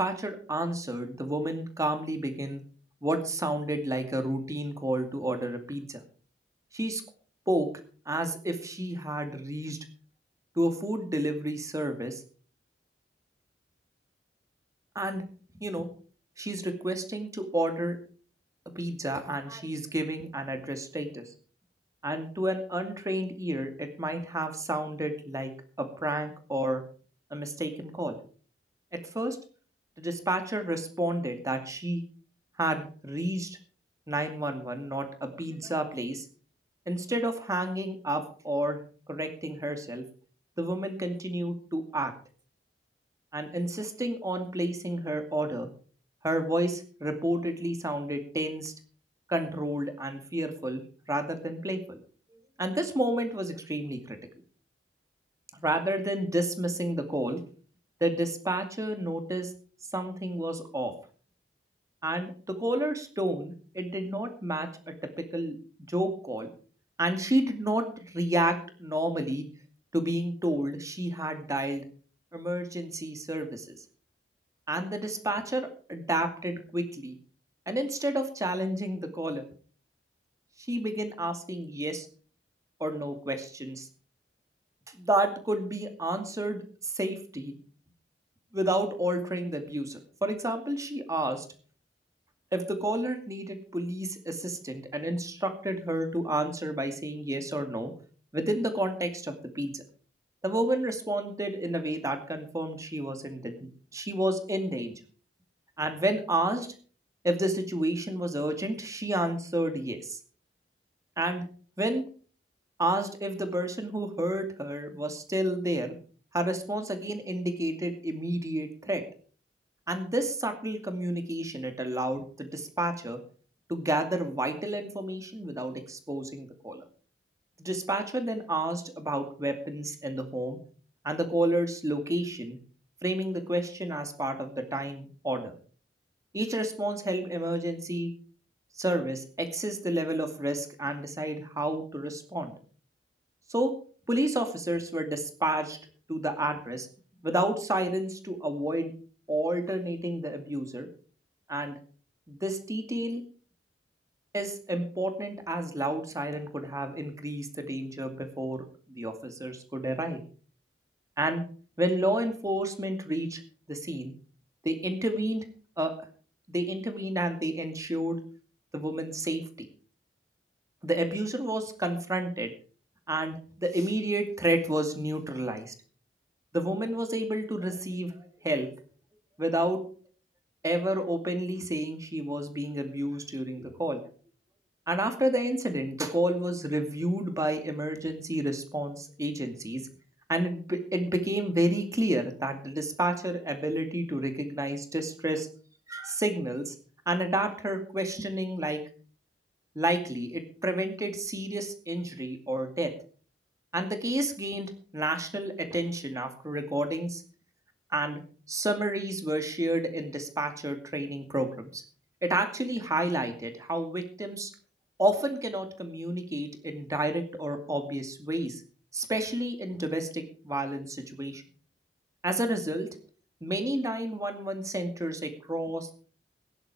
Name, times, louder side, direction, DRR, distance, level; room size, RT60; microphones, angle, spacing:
voice 1, 0.0-2.6 3.0-6.0 6.7-7.0 7.5-7.7 8.1-9.8 10.6-12.2 14.9-15.2 15.6-15.9 16.4-18.0 18.7-21.2 22.0-25.5 25.8-26.8 27.3-28.2 29.1-29.4 30.0-32.0 32.6-33.6 34.1-36.3 36.9-38.8 39.1-40.0 40.6-42.1 43.3-45.7 46.2-48.7 49.3-50.8 51.1-52.0 52.6-54.2 55.6-57.4 58.0-59.5 59.9-60.9 62.0-65.6 65.9-66.5 67.0-68.5 68.8-69.4 69.9-71.9 72.3-73.8 74.7-77.2 77.7-79.4 80.6-82.1 82.8-83.9 84.9-87.5 88.5-91.5 92.5-97.9 98.3-99.8 100.4-104.9 105.8-106.7 107.2-110.2 111.2-111.5 111.8-112.0 112.8-116.0 116.3-119.0 119.9-123.2 123.7-126.8 127.6-130.6 131.0-132.6 133.0-135.5 136.3-138.1 138.8-142.5 143.5-143.7 144.1-145.8 146.1-146.9 147.2-148.9 149.3-150.9 151.5-151.8 152.3-153.2 154.3-160.2 161.2-161.4 161.8-163.4 163.7-164.1 164.6-165.4 165.8-165.9 166.5-168.2 168.7-169.7 170.8-172.5 173.1-175.7 176.5-178.7 179.4-179.8 180.6-184.0 184.9-189.8 190.3-195.5 195.9-196.7 197.1-198.8 199.8-202.9 203.7-207.2 207.9-208.2 208.5-211.8 212.2-214.5 215.0-218.6 218.9-221.4 222.2-222.9 223.4-225.9, right 1 dB, 20° right, 7 dB, 2.3 m, -30 dB
16.5 x 11.0 x 4.9 m, 0.41 s
head